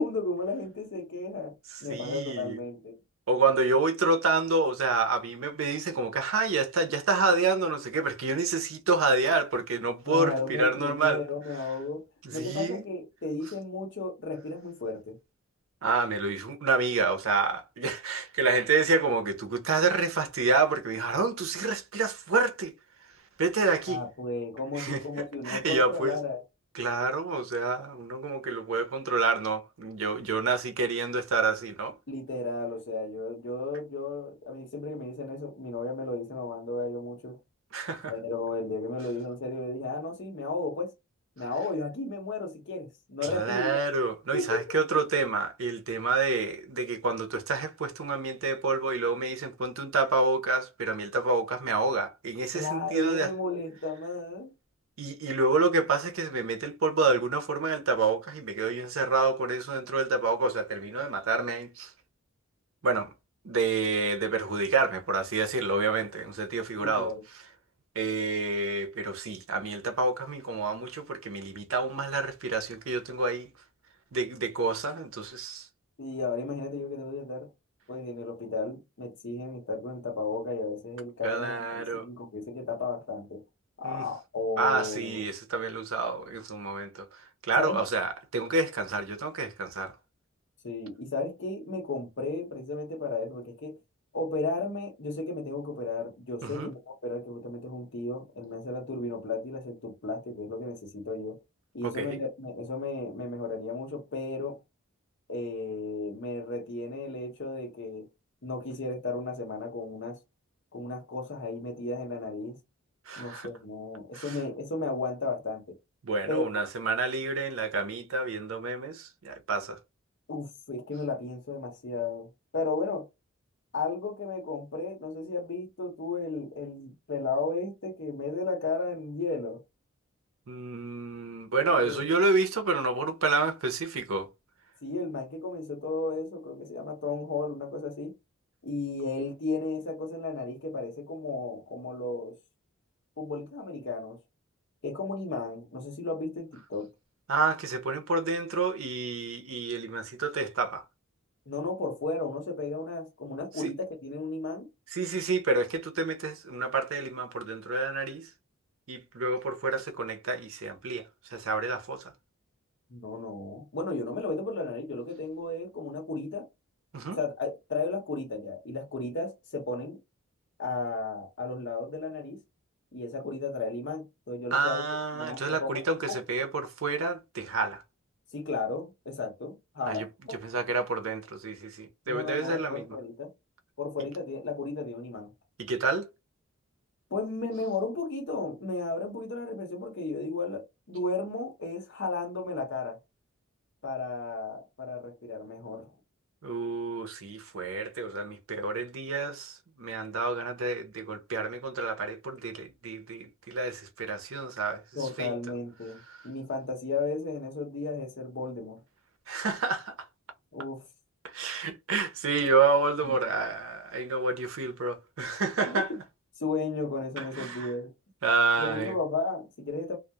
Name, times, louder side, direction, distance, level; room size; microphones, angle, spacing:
voice 1, 0.0-1.5 1.8-3.0 10.0-12.0 12.3-15.2 23.9-26.4 32.1-37.4 38.1-40.9 41.4-43.8 44.3-45.0 52.5-54.5 66.8-67.2 76.0-77.5 77.9-83.4 83.8-85.2 87.6-87.8 90.6-93.8 94.1-101.4 101.7-104.6 105.3-108.1 108.4-110.2 110.7-112.6 113.2-115.8 116.3-116.6 120.3-122.3 122.5-123.1 123.7-129.6 131.8-132.2 134.8-138.1 138.6-142.4 143.2-144.2 144.8-146.9 151.5-154.7 162.9-166.5 167.2-170.0 170.6-172.4 172.9-174.8 175.1-176.2 178.3-180.1 182.1-183.3 183.8-185.3 187.1-193.0 193.8-195.9 205.0-206.0 206.2-208.8 210.5-210.8 213.0-213.1 215.6-215.8 216.4-217.9 218.6-220.0, left 3 dB, 60° left, 0.8 m, -34 dB
voice 2, 1.9-2.6 3.3-11.2 12.2-12.8 15.8-22.7 23.4-24.0 24.8-25.0 25.4-26.2 26.8-31.9 37.7-38.1 43.2-53.3 55.0-61.9 62.8-63.1 63.4-67.1 68.0-73.5 74.1-75.7 81.2-82.1 83.8-84.0 84.6-89.9 96.4-96.7 101.8-102.2 113.1-113.5 114.1-114.4 116.0-119.8 130.5-134.3 147.3-150.8 153.6-153.7 154.9-158.3 158.9-162.0 166.9-167.2 174.5-177.8 179.9-180.0 180.4-182.8 185.6-186.1 196.4-205.3 209.3-209.9 211.2-215.9 217.2-217.7 218.2-218.9, right 3 dB, 70° right, 0.6 m, -28 dB
2.3 x 2.0 x 2.8 m
head